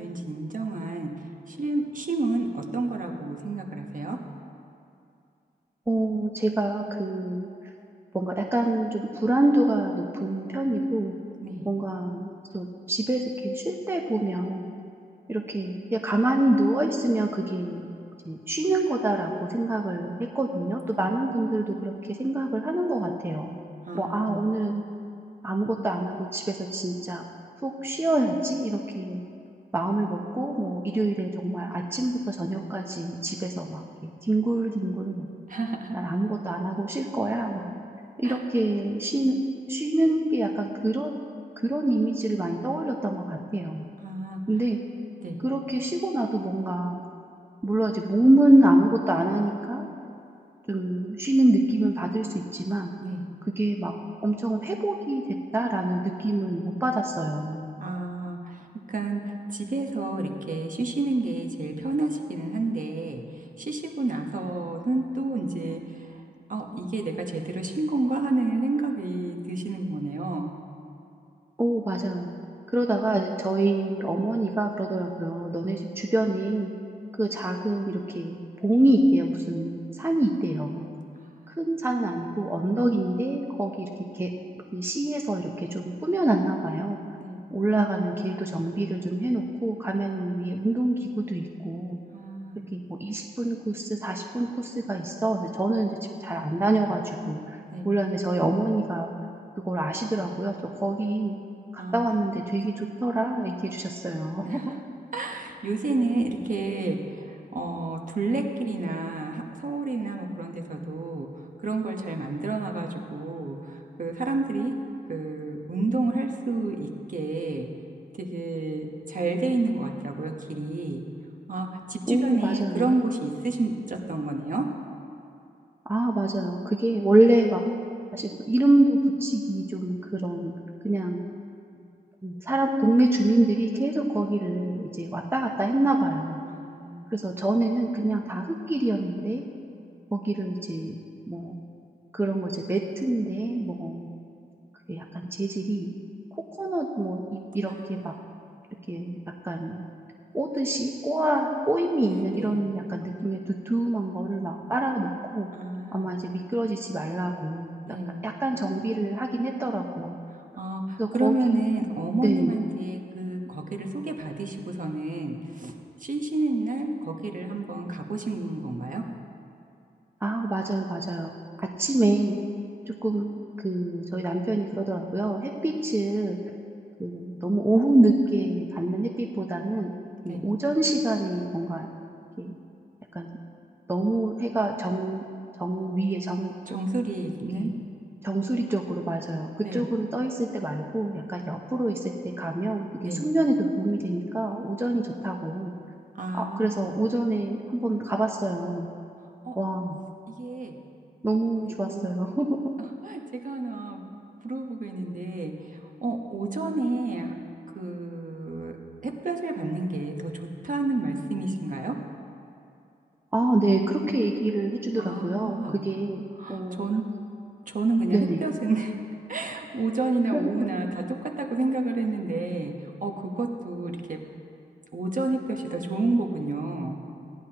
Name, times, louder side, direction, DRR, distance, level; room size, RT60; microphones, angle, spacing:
voice 1, 0.0-4.2 11.4-11.7 21.0-21.1 23.8-24.3 35.5-36.0 38.2-38.4 44.0-44.4 45.2-45.4 53.0-53.2 57.8-66.2 66.5-70.5 81.2-81.6 87.2-87.4 92.1-92.6 97.7-97.9 101.8-102.0 104.4-104.8 105.1-114.7 115.1-117.7 118.2-121.0 121.5-124.7 136.5-137.1 147.7-148.3 152.1-152.6 155.5-156.1 157.8-158.2 160.3-165.7 166.0-169.0 180.3-180.4 186.7-187.7 189.6-189.8 193.0-193.3 196.1-197.0 199.4-199.6 200.4-200.8 201.6-202.1 203.0-204.0 204.4-207.3 207.7-208.7 209.0-212.0 215.0-215.8 216.4-217.0 217.7-218.9 219.3-222.7 223.0-224.2 224.9-227.0, right 2 dB, 50° right, 3 dB, 1.0 m, -30 dB
voice 2, 5.9-7.5 8.1-11.2 11.6-12.3 12.5-14.7 15.3-18.0 18.2-23.5 23.9-24.8 25.4-27.2 27.6-29.2 29.7-35.3 35.9-37.7 38.2-39.4 39.7-41.1 41.6-43.8 44.5-44.8 45.4-47.0 47.6-49.9 50.7-52.9 53.6-53.9 54.2-57.7 71.6-72.4 72.7-76.7 77.2-80.9 81.5-83.9 84.1-84.3 84.7-87.0 87.5-92.0 92.7-97.6 97.8-99.1 99.7-101.4 101.7-104.6 122.1-123.0 125.9-127.6 128.1-130.5 130.8-131.2 132.2-136.4 137.1-139.4 140.1-141.0 141.3-141.6 142.1-144.1 144.9-145.9 146.3-148.1 148.9-149.9 150.3-155.5 155.9-158.0 158.2-160.2 161.0-161.7 162.2-162.6 170.2-172.4 172.8-173.4 173.6-176.4 177.0-179.9 180.2-181.9 182.4-182.5 183.1-183.4 183.9-185.2 185.6-186.5 187.5-187.8 188.2-195.7 196.3-198.9 199.6-200.0 201.2-202.6 213.3-216.2 216.5-216.8 218.1-218.5 220.3-220.4, right 1 dB, 15° right, 2 dB, 0.7 m, -26 dB
17.0 x 10.5 x 2.9 m, 2.5 s
wide cardioid pair, 95°, 17 cm